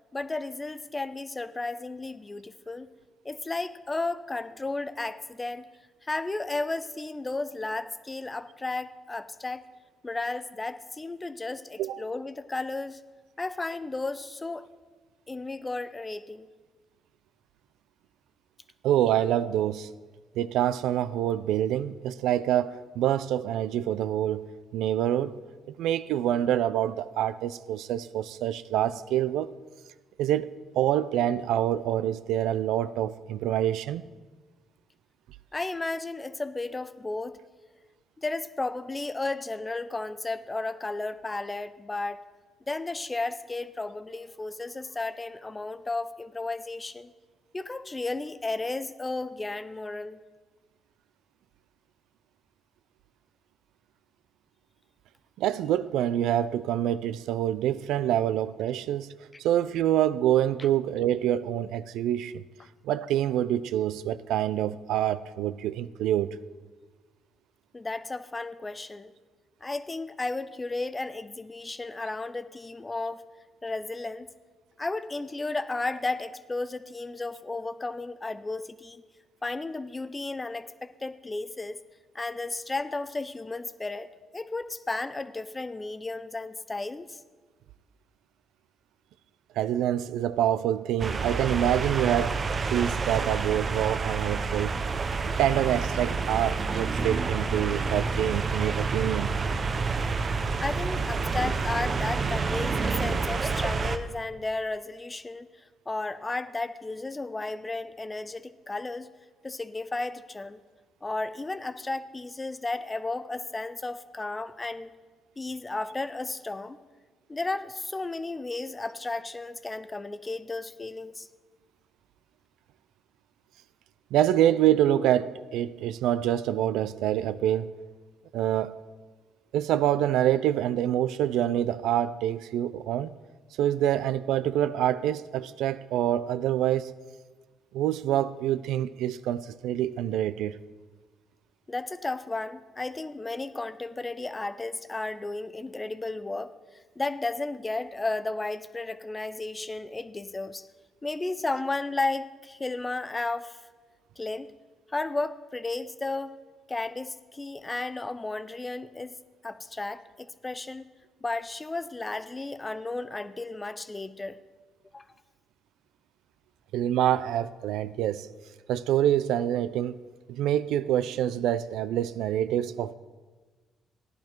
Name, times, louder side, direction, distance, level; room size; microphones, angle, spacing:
voice 1, 0.1-2.9 3.2-5.7 6.0-9.6 10.0-13.0 13.4-14.7 15.3-16.5 35.5-37.4 38.2-42.2 42.7-47.1 47.5-50.2 59.3-59.4 67.7-69.1 69.6-73.2 73.6-74.3 74.8-79.0 79.4-81.8 82.1-87.2 100.6-109.1 109.4-110.6 111.0-114.9 115.4-116.8 117.3-121.3 141.7-150.7 151.0-153.6 154.2-154.5 154.9-156.4 156.7-159.2 159.4-160.9 161.2-164.4 164.9-165.1, left 2 dB, 20° left, 0.6 m, -33 dB
voice 2, 18.8-19.9 20.4-25.4 25.8-29.5 30.2-34.0 55.4-59.1 59.4-62.4 62.8-66.4 89.6-92.4 92.7-94.9 95.4-99.3 124.1-127.7 128.3-128.7 129.5-133.1 133.6-136.9 137.7-140.6 166.7-168.3 168.7-170.0 170.3-172.9, right 11 dB, 90° right, 0.4 m, -26 dB
sound 1, 91.0-104.0, right 4 dB, 40° right, 0.8 m, -28 dB
15.5 x 10.5 x 4.5 m
cardioid pair, 90°, 0 cm